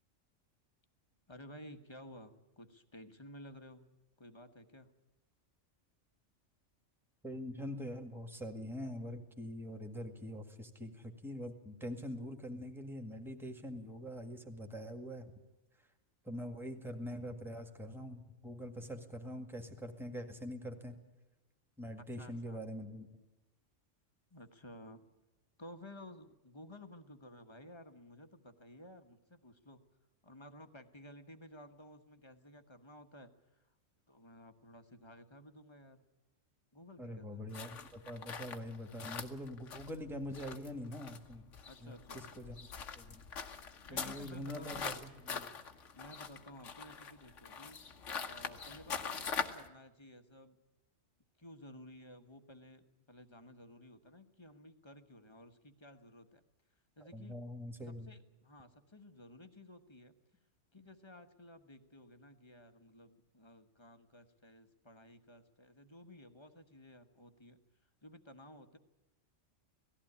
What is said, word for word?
अरे भाई, क्या हुआ? कुछ टेंशन में लग रहे हो। कोई बात है क्या? टेंशन तो यार बहुत सारी हैं, वर्क की और इधर की, ऑफिस की, घर की। अब टेंशन दूर करने के लिए मेडिटेशन, योगा, ये सब बताया हुआ है। तो मैं वही करने का प्रयास कर रहा हूँ। गूगल पर सर्च कर रहा हूँ कैसे करते हैं कैसे नहीं करते हैं अच्छा मेडिटेशन के अच्छा। बारे में। अच्छा, तो फिर गूगल गूगल क्यों कर रहे हो भाई? यार मुझे तो पता ही है यार, मुझसे पूछ लो। और मैं थोड़ा प्रैक्टिकलिटी भी जानता हूँ उसमें, कैसे क्या करना होता है। तो मैं आपको थोड़ा सिखा दिखा भी दूंगा यार। गूगल पे अरे क्या बहुत करना बढ़िया, है? बता बता भाई बता। मेरे को तो गूगल ही क्या, मुझे आइडिया नहीं ना। अच्छा तो अच्छा। किसको जान। तो मैं ठीक है, तो वही फिर ढूंढ रहा चलो था मैं कैसे। मैं बताता हूँ आपको, जैसे कि देखो कि अ, पहले तो आपको क्यों करना चाहिए सब, क्यों ज़रूरी है वो पहले पहले जानना ज़रूरी होता है ना, कि हम भी कर क्यों रहे हैं और उसकी क्या ज़रूरत है। जैसे कि हाँ सही। सबसे हाँ सबसे जो ज़रूरी चीज़ होती है, कि जैसे आजकल आप देखते होगे ना कि यार मतलब अ, काम का स्ट्रेस, पढ़ाई का स्ट्रेस है, जो भी है, बहुत सारी चीज़ें होती है, जो भी तनाव होते हैं,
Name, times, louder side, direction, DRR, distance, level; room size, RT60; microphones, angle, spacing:
voice 1, 1.3-3.9 4.2-4.9 22.0-22.6 24.3-25.1 25.6-29.8 30.2-33.7 34.1-36.0 36.7-37.6 41.7-42.3 43.9-45.0 45.9-47.8 48.2-50.6 51.4-56.4 56.7-57.4 57.9-60.1 60.7-67.6 68.0-68.8, left 1 dB, 25° left, 8 dB, 1.2 m, -55 dB
voice 2, 7.2-15.3 16.2-21.0 21.8-23.1 37.0-42.6 42.9-43.2 43.9-44.9 45.2-45.4 57.0-58.1, equal, ahead, 5 dB, 1.8 m, -44 dB
sound 1, 37.5-49.7, left 6 dB, 70° left, 1.5 m, -43 dB
18.0 x 15.0 x 9.8 m, 1.0 s
omnidirectional pair, 1.3 m